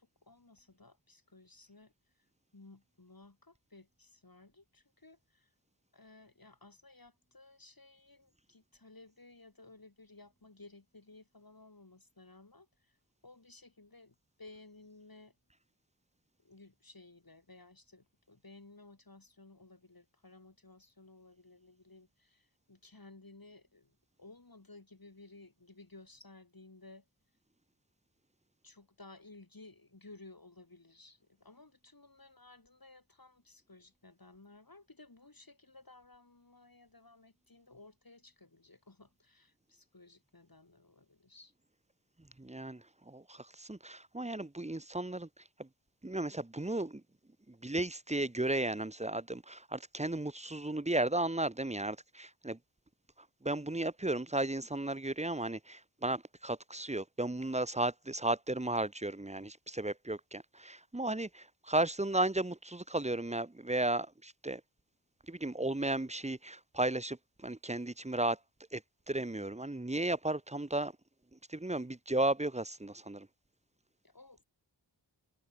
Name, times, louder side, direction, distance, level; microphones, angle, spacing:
voice 1, 0.0-2.3 2.5-5.5 5.9-13.0 13.2-15.4 16.4-27.1 28.6-41.5 74.0-74.4, left 2 dB, 50° left, 7.9 m, -57 dB
voice 2, 42.4-45.3 45.6-45.7 46.0-47.0 47.5-52.6 53.4-64.6 65.3-68.4 68.7-68.8 69.1-70.9 71.3-73.3, right 2 dB, 15° right, 1.1 m, -34 dB
wide cardioid pair, 45°, 45 cm